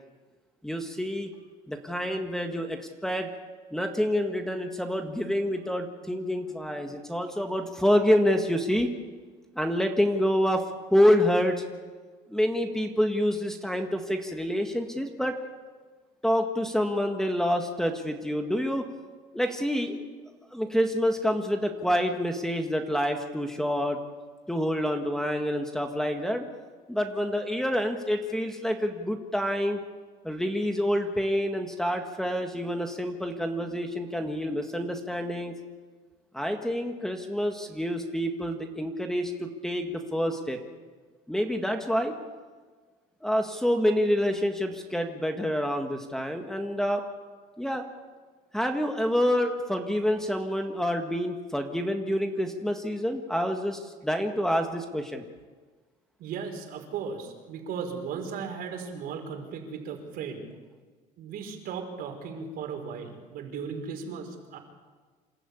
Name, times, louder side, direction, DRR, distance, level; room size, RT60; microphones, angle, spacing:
voice 1, 0.6-1.3 1.7-3.3 3.7-8.9 9.5-10.6 10.9-11.6 12.3-15.4 16.2-18.8 19.3-20.0 20.5-24.0 24.5-26.4 26.9-29.8 30.2-35.5 36.3-40.6 41.3-42.1 43.2-47.0 47.6-47.8 48.5-55.2, equal, 5° left, 4 dB, 1.7 m, -27 dB
voice 2, 56.2-60.5 61.2-64.6, right 6 dB, 60° right, 4 dB, 5.1 m, -36 dB
27.5 x 14.0 x 8.6 m, 1.4 s
cardioid pair, 125°, 17 cm